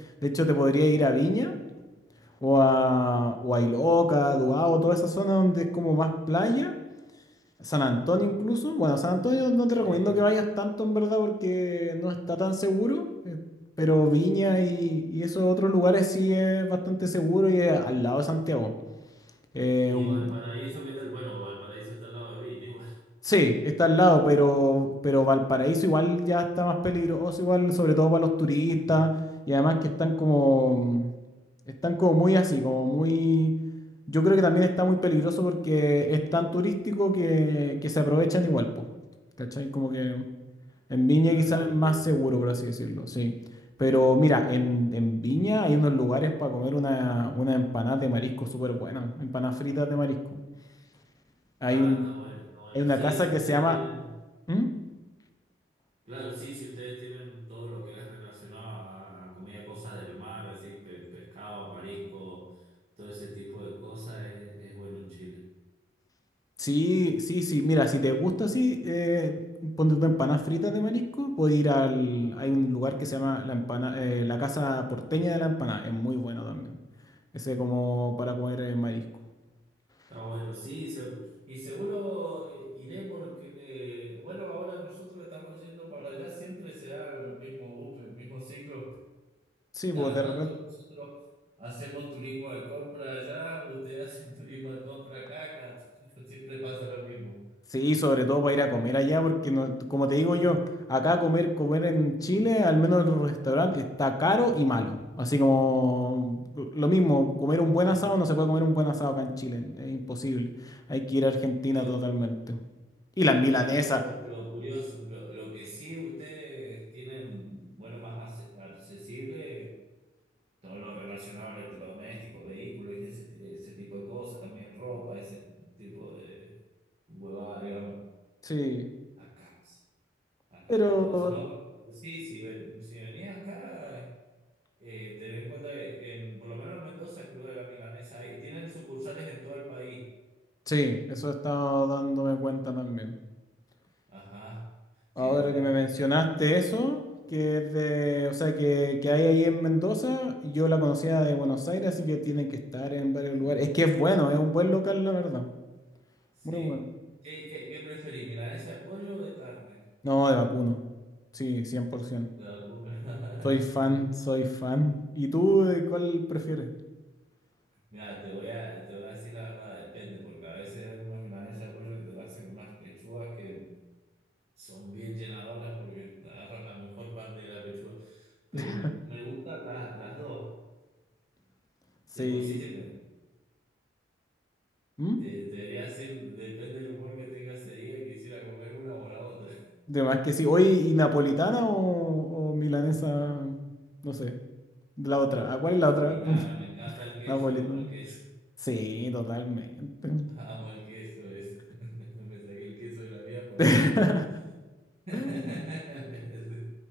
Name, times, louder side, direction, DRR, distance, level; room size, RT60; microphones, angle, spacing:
voice 1, 0.2-1.5 2.4-6.7 7.6-13.4 13.8-18.7 19.5-20.3 23.2-29.1 29.5-31.1 31.8-33.5 34.1-38.7 39.4-40.3 40.9-43.3 43.8-50.4 51.6-52.0 52.7-53.8 54.5-54.7 66.6-76.7 77.3-79.0 89.8-90.5 97.7-100.6 100.9-112.6 113.2-114.0 128.4-128.9 130.7-131.3 140.7-143.1 145.2-147.0 147.3-155.5 156.4-156.8 160.0-160.8 161.3-162.3 163.4-166.7 178.5-178.8 182.2-182.6 185.0-185.2 189.9-193.6 194.0-194.4 195.0-196.4 197.3-197.9 198.6-200.3 203.6-204.3 205.1-205.5, left 1 dB, 20° left, 7 dB, 0.9 m, -25 dB
voice 2, 9.8-10.2 19.9-23.0 28.8-29.0 41.3-42.0 51.6-54.1 56.0-62.7 63.0-65.4 80.1-88.9 89.9-90.5 90.9-91.2 91.6-97.4 107.9-108.1 111.7-112.1 113.2-119.8 120.6-126.5 127.1-128.0 129.2-129.8 130.5-134.1 134.8-140.1 144.1-144.7 145.2-146.1 153.4-153.6 156.3-156.8 157.2-159.8 162.4-164.1 167.9-173.7 174.6-180.6 182.1-183.0 185.2-189.6 196.0-198.2 200.3-204.2 205.1-206.7, right 1 dB, 35° right, -5 dB, 2.1 m, -41 dB
9.7 x 8.2 x 5.1 m, 1.2 s
head